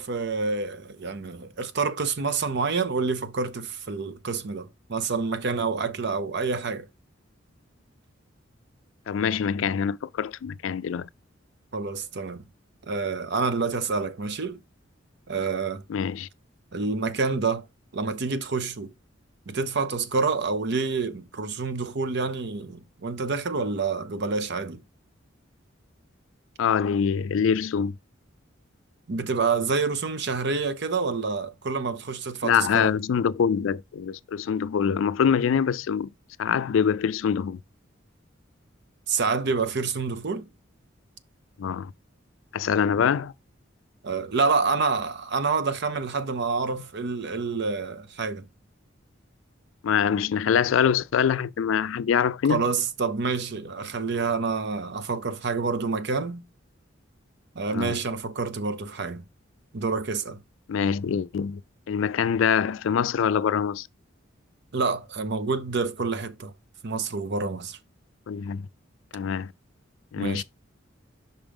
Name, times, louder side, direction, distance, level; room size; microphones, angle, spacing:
voice 1, 0.0-6.9 11.7-12.4 12.9-14.6 15.3-15.8 16.7-17.7 17.9-18.9 19.5-24.8 29.1-32.9 39.1-40.5 44.0-48.5 52.5-56.4 57.5-59.2 59.7-60.4 64.7-66.5 66.8-67.8 70.2-70.4, right 4 dB, 60° right, 0.7 m, -28 dB
voice 2, 9.1-11.1 15.9-16.3 26.6-28.0 32.4-36.1 36.4-37.6 41.6-41.9 42.5-43.3 49.8-52.7 57.7-58.0 60.7-61.6 61.9-63.9 68.3-68.7 69.1-69.5 70.1-70.4, left 7 dB, 75° left, 0.3 m, -24 dB
5.6 x 4.9 x 3.5 m
head